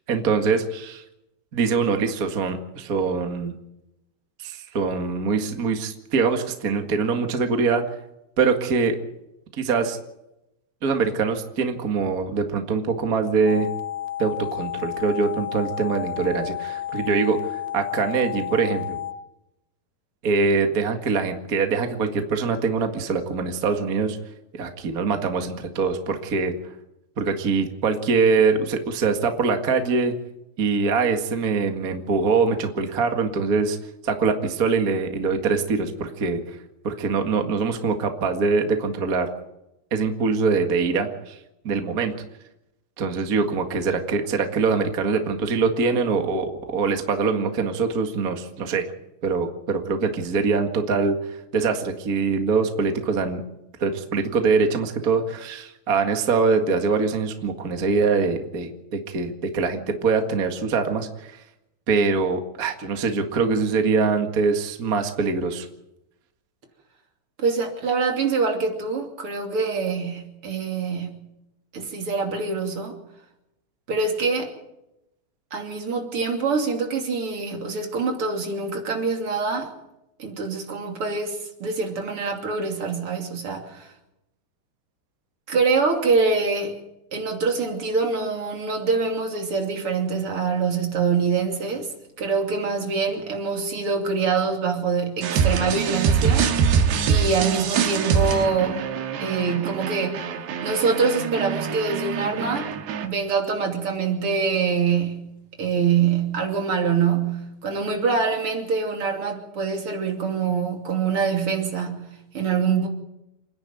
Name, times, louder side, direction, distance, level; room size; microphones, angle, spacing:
voice 1, 0.1-1.0 1.5-3.5 4.4-7.8 8.4-9.0 9.5-10.0 10.8-13.7 14.2-19.0 20.2-24.2 24.5-26.5 27.2-30.1 30.6-33.8 34.0-36.5 36.8-39.3 39.9-41.4 41.6-42.1 43.0-48.9 49.2-53.4 53.8-61.4 61.9-65.7, right 4 dB, 55° right, 1.0 m, -23 dB
sound 1, 13.5-19.1, left 11 dB, 75° left, 2.5 m, -31 dB
voice 2, 67.4-71.2 71.7-73.0 73.9-74.5 75.5-79.7 80.2-83.9 85.5-86.7 87.1-91.9 92.2-96.7 97.1-98.8 99.2-100.2 100.6-102.7 103.0-105.3 105.6-112.1 112.3-112.9, right 5 dB, 35° right, 3.0 m, -24 dB
sound 2, 95.2-103.1, right 7 dB, 75° right, 3.5 m, -24 dB
28.5 x 10.5 x 9.1 m
omnidirectional pair, 4.9 m